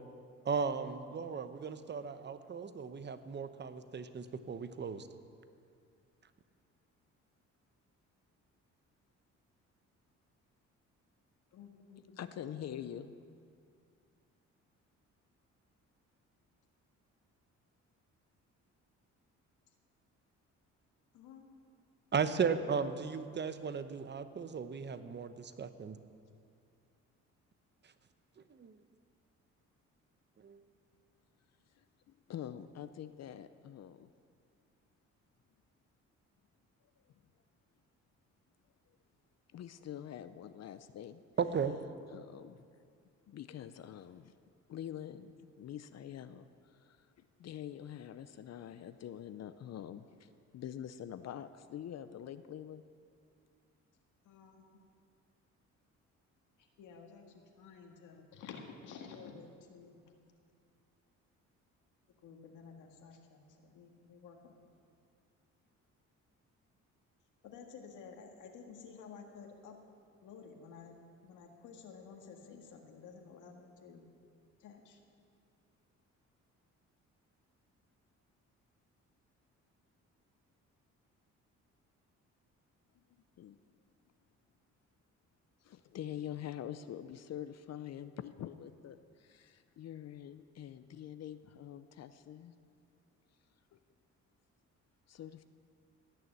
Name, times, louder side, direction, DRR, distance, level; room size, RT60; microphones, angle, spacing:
voice 1, 0.4-5.1 22.1-26.0 28.5-28.7 30.4-30.6 41.4-41.8, right 6 dB, 35° right, 11 dB, 0.9 m, -36 dB
voice 2, 11.5-13.0 21.1-21.5 22.1-22.4 54.2-54.8 56.6-60.0 62.2-64.5 67.4-69.8 70.2-71.0 71.2-74.1 74.6-75.0, left 6 dB, 85° left, 2 dB, 1.8 m, -52 dB
voice 3, 12.2-13.1 31.8-31.9 32.3-34.1 39.5-41.2 42.1-42.7 43.3-44.3 44.7-47.1 47.4-52.8 83.4-83.6 85.6-92.5 93.7-93.8 95.1-95.4, left 10 dB, 60° left, 11 dB, 0.6 m, -45 dB
17.0 x 6.9 x 9.1 m, 2.3 s
cardioid pair, 90°, 30 cm